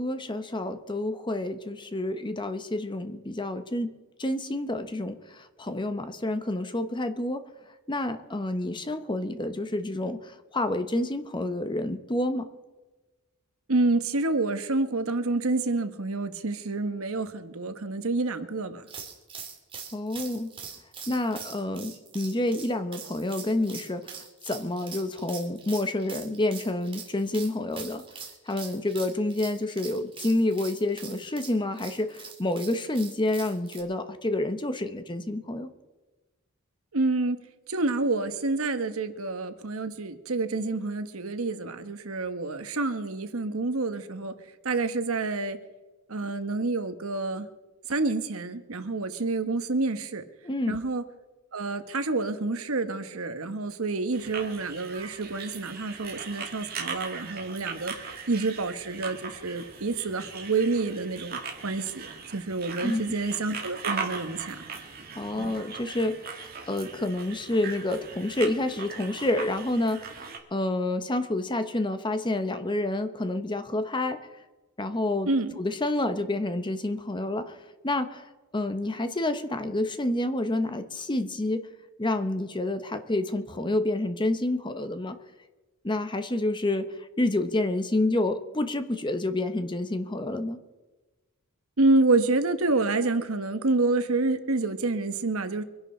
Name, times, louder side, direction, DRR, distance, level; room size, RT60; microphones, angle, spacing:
voice 1, 0.0-3.9 4.2-7.4 7.9-12.5 19.9-20.5 21.1-28.0 28.5-35.7 50.4-50.8 62.8-63.0 65.2-74.2 74.8-75.3 75.6-77.6 77.8-78.3 78.5-81.6 82.0-85.2 85.8-86.9 87.2-90.6, left 1 dB, 20° left, 9 dB, 0.9 m, -29 dB
voice 2, 13.7-18.9 36.9-37.4 37.7-44.3 44.6-45.6 46.1-47.5 47.9-50.2 50.7-51.0 51.5-64.6 65.4-65.5 75.3-75.6 91.8-95.6, right 3 dB, 70° right, 9 dB, 1.1 m, -28 dB
sound 1, 18.9-33.8, right 6 dB, 25° right, 2.5 m, -43 dB
sound 2, 54.1-70.4, right 5 dB, 45° right, 2.1 m, -39 dB
24.5 x 11.0 x 4.4 m, 1.2 s
head